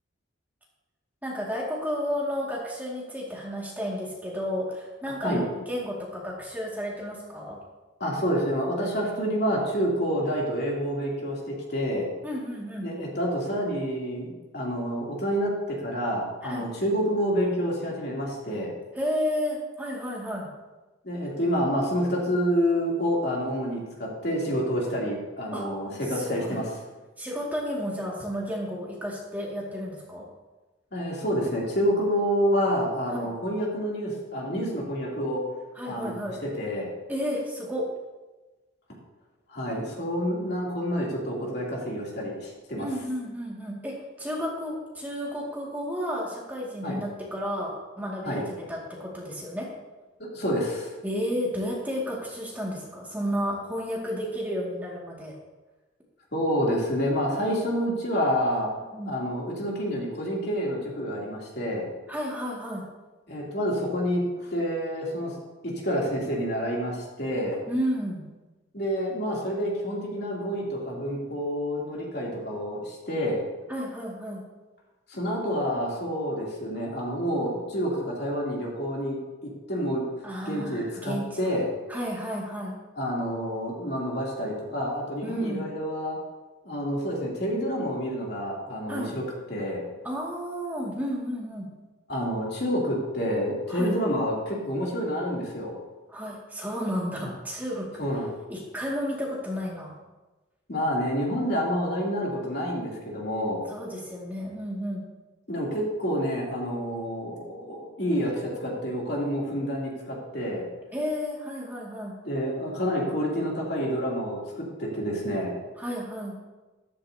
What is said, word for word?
なんか外国語の学習について話したいんですけど、なんかはい。言語とか学習されてますか？あ、そうですね。まあ私は普通にまあ中高大と英語を勉強してきて、うんうんうん。で、えっと、あとさらに、あの、大人になってから、あの、はい。中国語を勉強し始めまして、へえ、はいはいはい。で、えっと、今、まあその二つを、あの、主に使って仕事をしたり、ああ、の、生活したりしすごい。てます。仕事にもじゃあその言語を活かしてやってるんですか？えーそうですね。中国語は、あはい。の、翻訳のニュース、あの、ニュースの翻訳を、はいあの、しはいはい。てて、えー、すごっ。はい。そんなこんなでちょっとお言葉稼ぎをしたりしてうんうます。んうんうん。え、中学、中国語は社会人はい。になってから学びはい。始めたってことですよね。そうです。えー、どうやって学習したんですか？そんな翻訳できるようになるまで。そうですね。まあ、最初のうちは、うん。あの、うちの近所に個人経営の塾がありまして、はいはいはい。えっと、まずそこに行って、その一から先生に習いまして、うん。で、まあ、それで基本的な語彙とか文法の理解とかをして、はいはいはい。その後は、そうですね、あの、もう中国とか台湾に旅行に行っても、現地でああ、使っ現地で。て、はいはいはい。あの、まあ、伸ばしたりとか、あと日本にいるうん。間は、あの、そうですね、テレビドラマを見るのが、あの、面はい。白くて、ああ、うんうんうん。あの、中国ってテレはい。ビドラマ結構面白いのあるんですよ。はい。そうなんだ。中国。そうなん。一回も見たことないな。まあね、日本であんま話題になることないんですけども、そうですよね。うんうん。でも結構ね、あの、いい役者使って、お金もふんだんに使って、ええはいはいはい。で、かなりクオリティの高いドラマを作っててですね、はいはい。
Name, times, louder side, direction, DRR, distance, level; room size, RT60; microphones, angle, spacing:
voice 1, 1.2-7.6 12.2-12.9 16.4-16.6 18.9-20.5 25.5-25.6 26.1-26.6 27.2-30.2 33.2-33.3 35.7-36.4 37.1-37.8 42.8-49.7 51.0-55.3 58.9-59.1 62.1-62.8 67.7-68.2 73.7-74.4 80.2-81.4 81.9-82.7 85.2-85.7 88.9-89.1 90.0-91.7 93.7-94.0 96.1-97.9 98.5-99.9 103.7-105.0 110.9-112.1 115.8-116.4, equal, 10° right, -4 dB, 2.1 m, -32 dB
voice 2, 5.1-5.4 8.0-12.1 12.8-18.7 21.0-26.7 30.9-35.4 35.9-36.1 36.4-36.9 39.5-42.9 46.8-47.0 48.2-48.4 50.2-50.9 56.3-58.7 59.1-61.9 63.3-65.3 65.6-67.6 68.7-73.4 75.1-80.0 80.4-81.7 83.0-86.2 86.6-89.2 89.5-89.8 92.1-95.7 98.0-98.3 100.7-103.6 105.5-110.7 112.2-115.5, equal, 55° left, -3 dB, 3.1 m, -28 dB
13.5 x 12.0 x 2.8 m, 1.2 s
head